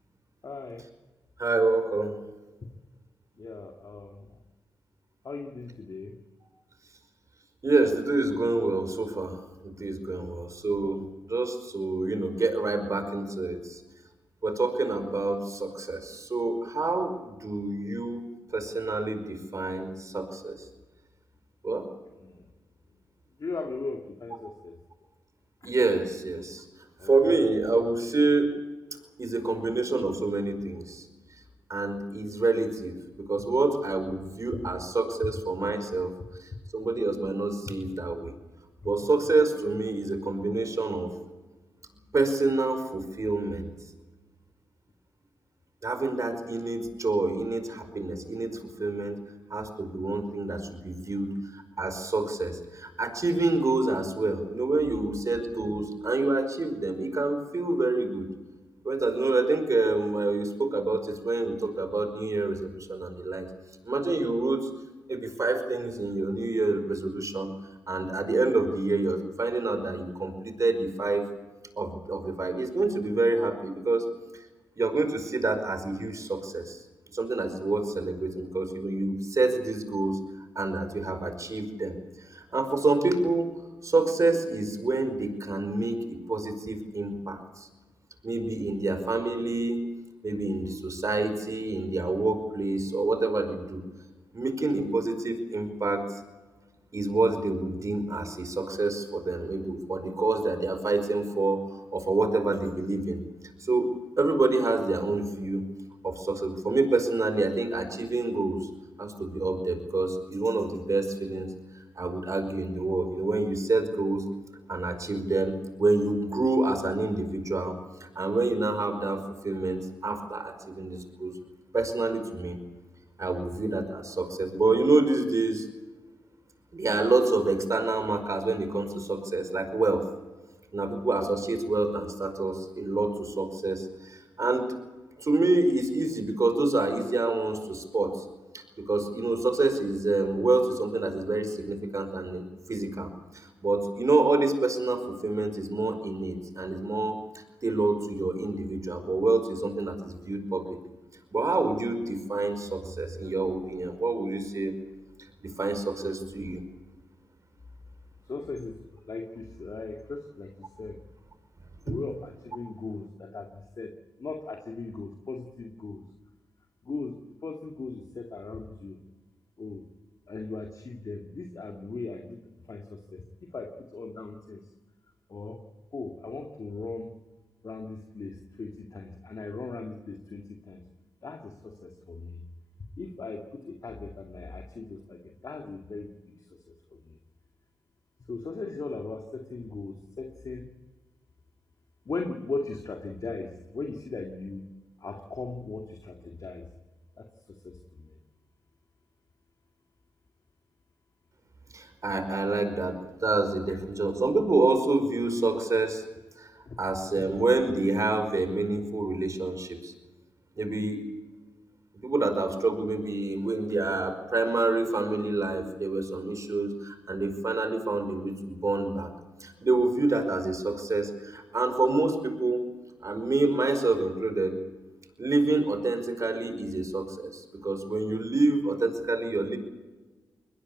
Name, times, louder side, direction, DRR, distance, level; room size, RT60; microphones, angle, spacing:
voice 1, 0.4-0.9 2.6-2.7 3.4-4.4 5.2-6.2 10.1-10.4 22.2-22.5 23.4-24.7 25.6-25.7 27.0-27.4 34.5-34.6 35.2-35.3 36.5-36.6 37.7-37.8 158.3-161.0 161.8-163.9 164.2-166.1 166.8-169.0 169.6-169.9 170.3-174.6 175.3-175.6 175.9-177.1 177.6-180.8 181.2-182.4 182.8-186.1 186.4-186.6 186.9-187.2 188.3-190.8 192.1-194.7 195.0-196.7 197.2-197.3 197.6-198.2 203.7-203.8 206.7-206.8, left 3 dB, 50° left, 3 dB, 2.4 m, -38 dB
voice 2, 1.4-2.2 7.6-9.4 9.6-13.8 14.4-17.1 17.4-18.3 18.5-20.5 21.6-21.9 25.6-26.6 27.0-28.5 29.2-31.1 31.7-36.1 36.4-38.3 38.8-41.1 42.1-43.7 45.8-49.2 49.5-58.3 58.8-63.5 63.8-64.7 65.1-67.5 67.9-71.2 71.8-74.0 74.8-76.8 77.1-80.2 80.5-81.9 82.2-83.5 83.8-87.7 88.2-89.9 90.2-93.8 94.3-96.2 96.9-103.2 103.6-105.7 106.0-108.7 109.0-111.5 111.7-114.3 114.7-117.7 118.0-121.3 121.7-122.6 123.2-125.7 126.7-130.0 130.7-134.7 135.2-138.2 138.5-143.1 143.3-150.8 151.3-154.7 155.4-156.6 201.7-206.0 206.4-206.5 206.8-209.9 210.6-211.0 212.0-219.1 219.4-222.7 223.0-224.6 225.2-229.6, right 3 dB, 45° right, 9 dB, 5.1 m, -27 dB
21.5 x 19.5 x 8.7 m, 1.2 s
cardioid pair, 55°, 8 cm